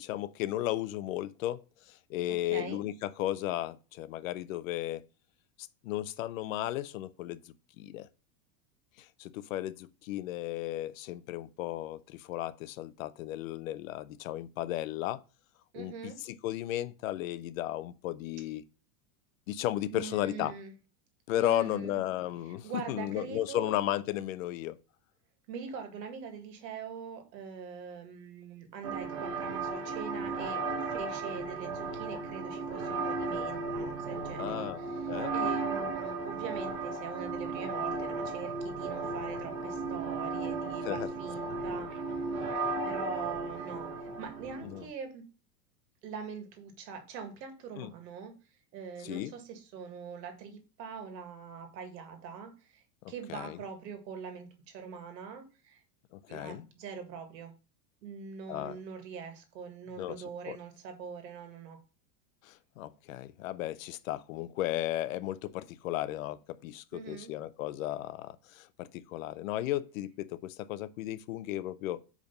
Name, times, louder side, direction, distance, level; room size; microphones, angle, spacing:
voice 1, 0.0-1.6 1.9-5.0 5.8-7.4 7.8-8.1 9.0-15.2 15.8-18.6 19.5-20.5 21.3-24.8 34.4-34.8 35.1-35.3 40.8-41.1 44.6-44.8 47.8-47.9 49.0-49.3 53.3-53.6 56.3-56.7 58.5-58.8 60.0-60.2 60.5-60.6 62.4-72.0, left 14 dB, 55° left, 0.5 m, -34 dB
voice 2, 2.3-2.8 15.7-16.2 19.9-20.7 21.3-22.0 22.6-23.8 25.5-30.6 30.9-41.9 42.8-45.3 46.0-48.3 48.7-55.8 56.3-57.5 58.0-61.8 66.9-67.3, right 6 dB, 85° right, 2.0 m, -43 dB
sound 1, 28.8-44.8, right 3 dB, 40° right, 1.3 m, -35 dB
5.2 x 5.0 x 5.3 m
supercardioid pair, 175°, 49 cm